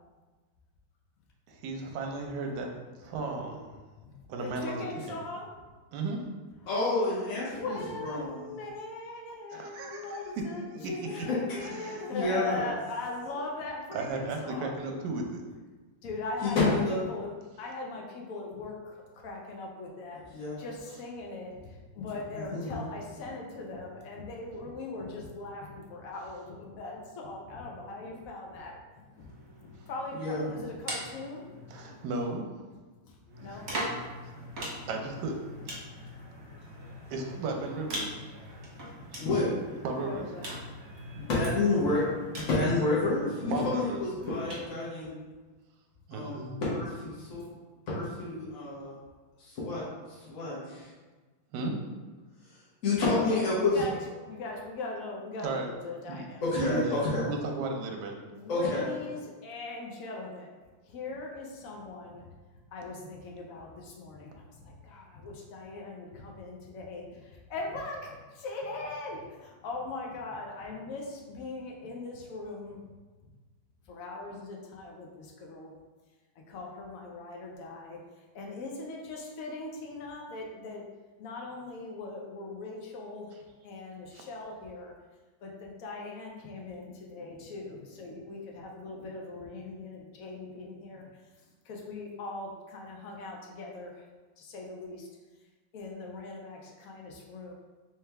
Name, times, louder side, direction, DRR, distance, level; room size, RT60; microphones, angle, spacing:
voice 1, 1.5-2.7 3.0-3.7 4.3-5.2 5.9-6.2 9.5-10.3 11.6-12.1 13.9-15.4 31.7-32.4 33.5-33.6 34.3-34.4 34.9-35.4 37.1-38.1 39.8-40.2 43.4-44.0 46.1-46.5 51.5-51.8 55.4-55.7 56.1-58.1 63.0-63.1 84.1-84.2, right 3 dB, 70° right, 2 dB, 1.1 m, -35 dB
voice 2, 4.0-5.5 6.6-14.7 16.0-17.3 17.6-28.8 29.0-29.2 29.9-31.7 33.0-33.7 34.5-34.7 36.0-36.1 36.5-36.6 40.0-40.4 53.1-54.0 54.3-56.4 58.3-60.5 60.8-62.3 62.7-72.8 73.9-75.7 76.5-80.8 81.2-83.3 83.6-84.9 85.4-91.1 91.6-94.1 94.4-95.1 95.7-97.5, left 2 dB, 80° left, 0 dB, 0.7 m, -40 dB
voice 3, 6.7-8.5 11.3-11.4 12.1-12.7 16.4-17.0 20.3-20.6 22.3-22.8 30.1-30.5 39.2-39.5 41.1-42.0 42.5-45.1 46.1-47.4 47.9-48.9 49.5-49.8 50.2-50.9 52.8-53.8 56.4-57.3 58.5-58.9, left 3 dB, 50° left, -8 dB, 1.2 m, -29 dB
sound 1, 29.2-32.4 33.3-43.3 44.2-44.7, equal, 45° right, 1.1 m, -42 dB
3.3 x 3.2 x 3.3 m, 1.3 s
omnidirectional pair, 2.1 m